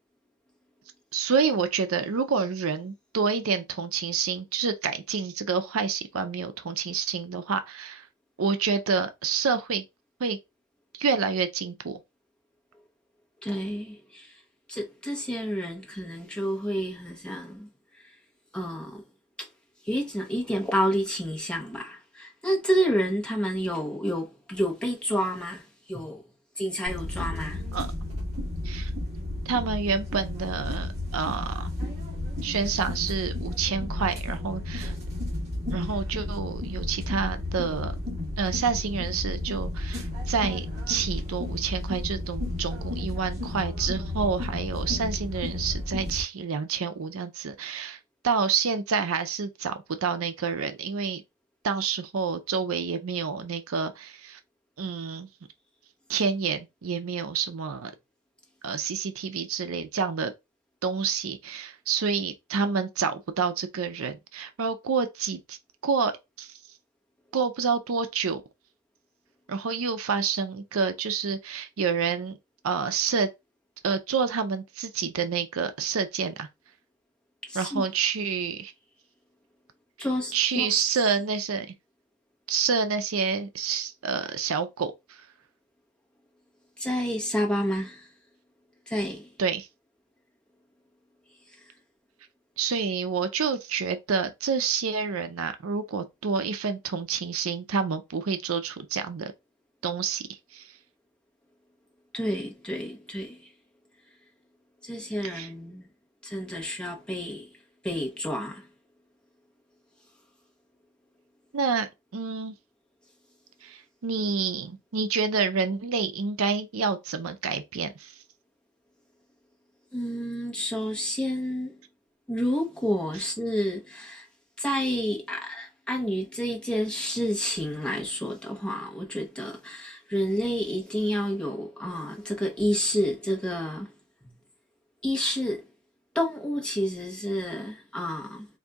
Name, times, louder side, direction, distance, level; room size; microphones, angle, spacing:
voice 1, 1.1-8.1 8.4-9.8 10.2-10.4 10.9-12.0 27.7-27.9 28.6-28.9 29.5-31.7 32.4-34.9 35.7-37.9 38.4-48.0 48.2-51.2 51.6-54.4 54.8-55.3 56.1-57.9 58.6-60.3 60.8-65.6 65.8-66.1 66.4-66.5 67.3-68.4 69.5-72.4 72.6-73.3 73.8-76.5 77.5-78.7 80.3-81.7 82.5-85.2 89.4-89.7 92.6-99.3 99.8-100.2 100.5-100.7 105.2-105.5 111.5-112.6 113.6-118.1, right 5 dB, 70° right, 0.5 m, -28 dB
voice 2, 13.4-14.3 14.7-17.7 18.5-19.0 19.4-19.5 19.8-26.2 26.6-27.7 77.5-77.8 80.0-80.7 86.8-88.1 88.9-89.3 102.1-103.5 104.8-105.9 106.2-107.5 107.8-108.7 119.9-121.7 122.3-124.3 124.6-133.9 135.0-135.6 136.1-138.5, equal, 5° left, 1.0 m, -29 dB
sound 1, 26.9-46.2, left 1 dB, 30° right, 1.5 m, -33 dB
4.0 x 2.6 x 3.5 m
head